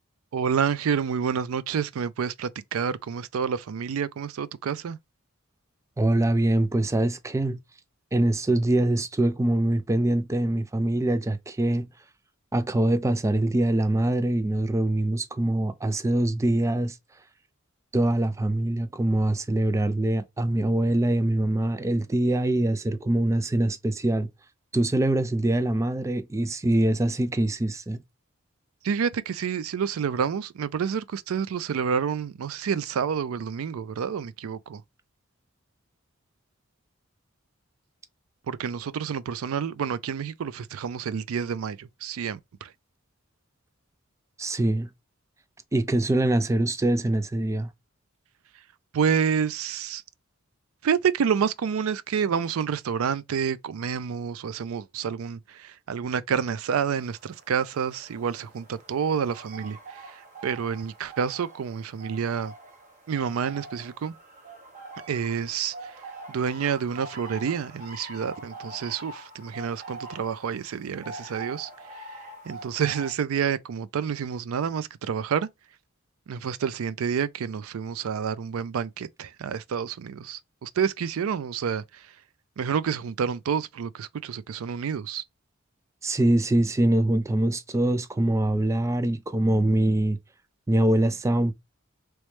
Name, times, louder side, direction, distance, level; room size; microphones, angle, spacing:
voice 1, 0.3-5.0 28.8-34.8 38.5-42.7 48.9-50.0 50.8-62.5 63.1-64.2 65.1-66.0 66.3-72.2 72.4-75.5 76.3-82.2 82.6-85.2, right 7 dB, 85° right, 0.4 m, -29 dB
voice 2, 6.0-7.6 8.1-11.9 12.5-17.0 17.9-24.3 24.7-28.0 44.4-44.9 45.7-47.7 86.0-90.2 90.7-91.5, right 1 dB, 15° right, 0.3 m, -24 dB
sound 1, 57.0-73.1, right 2 dB, 35° right, 1.1 m, -44 dB
3.1 x 3.1 x 3.1 m
head